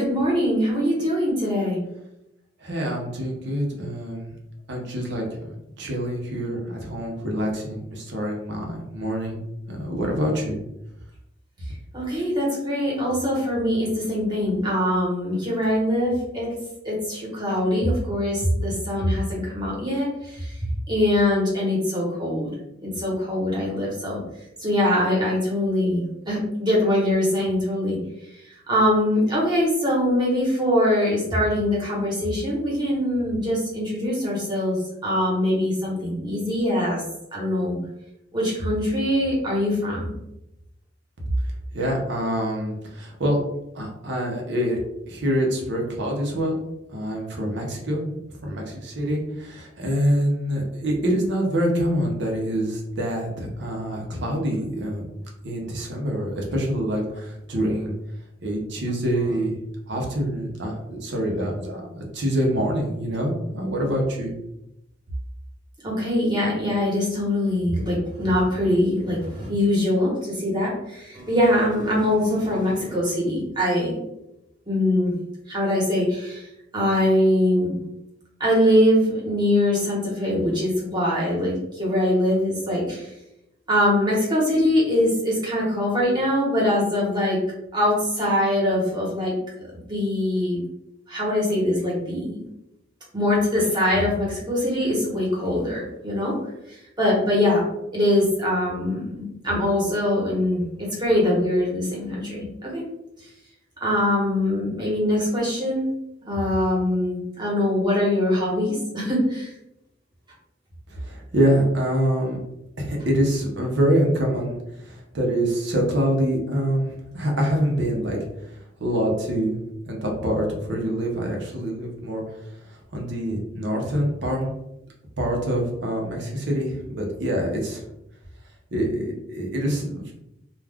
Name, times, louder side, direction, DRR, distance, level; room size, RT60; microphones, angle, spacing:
voice 1, 0.0-1.8 11.9-16.5 16.8-22.5 22.8-24.2 24.6-28.0 28.7-34.8 35.0-37.0 37.3-37.8 38.3-40.1 65.8-74.0 74.7-75.1 75.5-76.4 76.7-77.8 78.4-83.1 83.7-87.4 87.7-90.6 91.1-92.4 93.1-96.4 96.7-97.6 97.9-102.8 103.8-105.9 106.3-109.5, left 1 dB, 25° right, -5 dB, 1.1 m, -23 dB
voice 2, 2.6-4.3 4.7-5.5 5.8-9.4 9.7-10.6 41.7-43.4 43.7-44.8 45.1-46.6 46.9-55.1 55.4-57.9 58.4-59.6 59.9-64.3 111.0-112.4 112.8-114.5 114.8-118.2 118.8-119.6 119.8-122.2 122.9-124.5 125.2-127.8 128.7-130.1, equal, 65° right, 0 dB, 0.8 m, -25 dB
2.4 x 2.3 x 3.4 m, 0.85 s
head